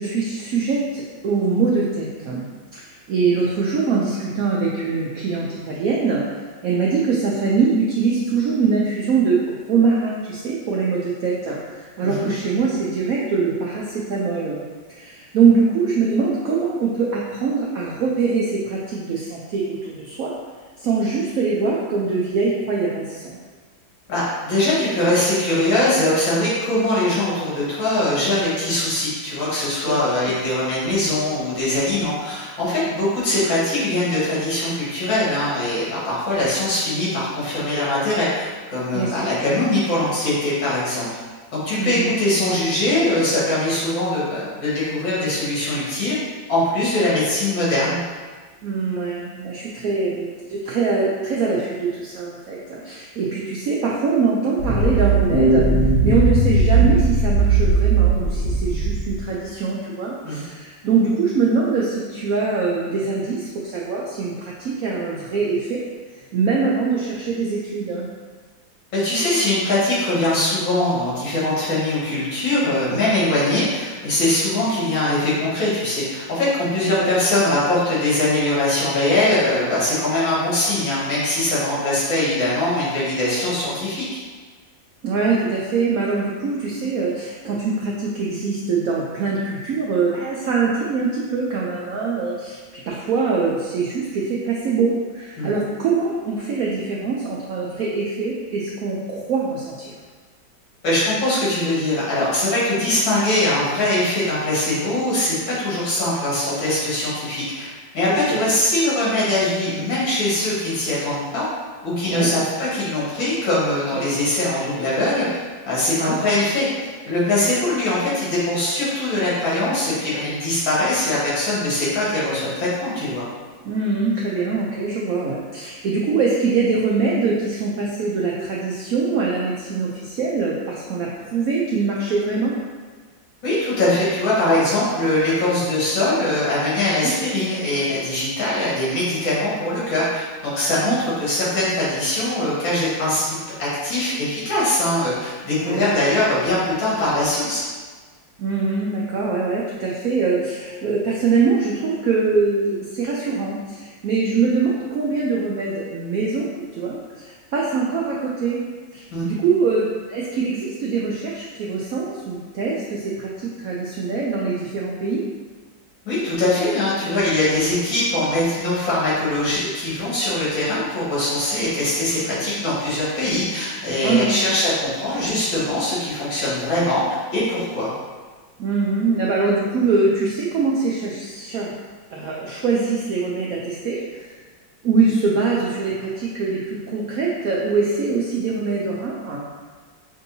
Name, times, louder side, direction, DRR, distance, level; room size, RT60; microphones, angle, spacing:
voice 1, 0.0-2.5 2.8-6.2 6.6-14.6 14.9-20.3 20.8-23.4 29.9-30.0 30.3-30.4 38.9-39.3 41.7-42.1 48.6-55.7 56.0-65.8 66.3-68.1 72.9-73.0 85.0-92.6 92.9-99.9 108.1-108.4 112.1-112.3 113.9-114.0 116.0-116.2 123.6-132.5 137.0-137.1 140.8-141.0 145.6-146.0 148.4-158.6 158.9-165.2 174.0-174.4 178.6-181.7 182.1-184.3 184.8-189.5, right 4 dB, 80° right, -4 dB, 0.8 m, -23 dB
voice 2, 24.1-41.1 41.5-46.2 46.5-48.0 60.2-60.4 68.9-84.1 95.4-95.5 100.8-111.5 111.8-116.7 117.0-123.2 133.4-147.6 159.1-159.3 166.1-177.9, left 1 dB, 80° left, -8 dB, 2.2 m, -22 dB
sound 1, 54.6-59.3, right 3 dB, 30° left, 1.2 m, -17 dB
6.1 x 2.7 x 2.6 m, 1.4 s
omnidirectional pair, 2.1 m